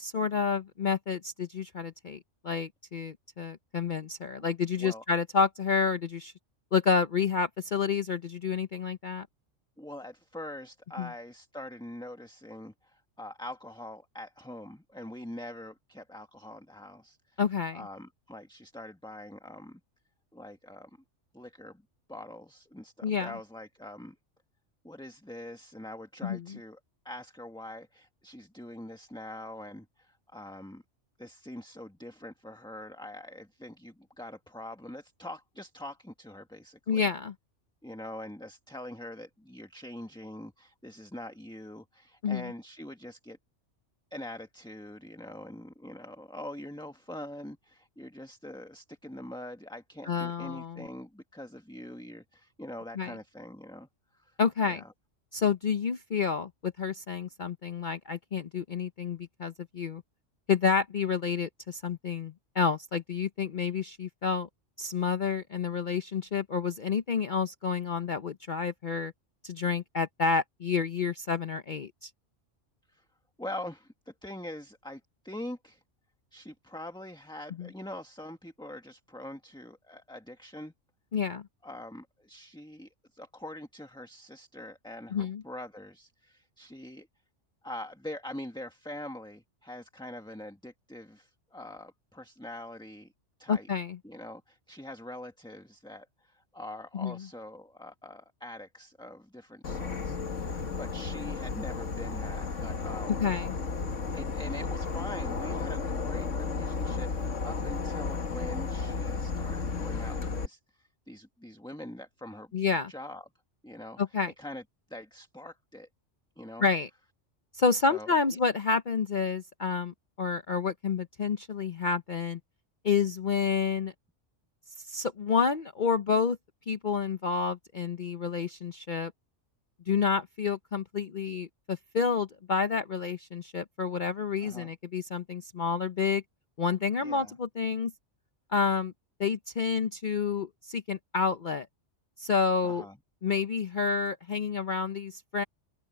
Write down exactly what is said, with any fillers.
sort of methods did you try to take, like, to to convince her? Like, did you just Well try to talk to her, or did you sh look up rehab facilities, or did you do anything like that? Well, at first, Mhm. I started noticing, uh, alcohol at home, and we never kept alcohol in the house. Okay. Um, like, she started buying, um, like, um, liquor bottles and stuff, and I Yeah. was like, um, "What is this?" And I would try Mhm. to ask her why she's doing this now, and, um, "This seems so different for her. I I think you got a problem." Let's talk just talking to her, basically, Yeah. you know, and just telling her that you're changing, this is not you, Mhm. and she would just get an attitude, you know, and, you know, "Oh, you're no fun. You're just a stick in the mud. I can't do Oh. anything because of you. You're" you know, that Right. kinda thing, you know? Okay. Yeah. So, do you feel with her saying something like, "I can't do anything because of you," could that be related to something else? Like, do you think maybe she felt smothered in the relationship, or was anything else going on that would drive her to drink at that year, year seven or eight? Well, the thing is, I think she probably had Mhm. you know, some people are just prone to a addiction? Yeah. Um, she according to her sister and her Mhm. brothers, she, uh, their I mean, their family has kind of an addictive, uh, personality type, Okay. you know? She has relatives that are Mhm. also, uh uh, addicts of different sorts, but she had never been that, but, um Okay. and and it was fine. We had a great relationship up until when she started going out with this these these women that from her Yeah. job, you know? Okay. It kinda, like, sparked it, you know? Right. So So, sometimes ye what happens is, um, or or what can potentially happen is when s one or both people involved in the relationship do not feel completely fulfilled by that relationship for whatever reason, Uh-huh. it could be something small or big, one thing or Yeah. multiple things, um, they tend to seek an outlet. So, Uh-huh. maybe her hanging around these friend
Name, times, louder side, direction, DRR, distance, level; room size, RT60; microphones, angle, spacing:
voice 1, 0.0-2.2 2.4-6.3 6.7-9.3 11.0-11.1 17.4-17.8 23.0-23.3 26.2-26.6 36.9-37.3 42.2-42.5 50.0-50.9 53.0-53.1 54.4-54.8 55.3-60.0 60.5-64.5 64.8-69.1 69.4-72.1 77.6-77.7 81.1-81.4 85.1-85.4 93.5-94.0 96.9-97.2 103.2-103.5 112.5-112.9 114.0-114.3 116.6-116.9 117.5-122.4 122.8-123.9 124.9-126.4 126.7-129.1 129.9-136.2 136.6-137.9 138.5-138.9 139.2-141.7 142.2-142.8 143.2-145.4, left 5 dB, 45° left, 0.8 m, -29 dB
voice 2, 9.8-17.4 17.7-19.8 20.3-20.9 21.3-21.8 22.1-24.1 24.8-26.8 27.0-30.8 31.2-37.1 37.8-43.4 44.1-54.4 54.6-54.9 72.9-73.0 73.4-75.8 76.3-80.7 81.6-87.1 87.6-93.1 93.4-93.7 94.0-103.1 104.1-112.5 112.9-113.3 113.6-114.6 114.9-115.9 116.4-116.7 117.9-118.4 134.4-134.7 137.0-137.3 142.6-143.0, left 1 dB, 5° left, 1.5 m, -44 dB
Insect / Frog, 99.6-110.5, left 4 dB, 80° left, 1.9 m, -33 dB
open air
omnidirectional pair, 1.3 m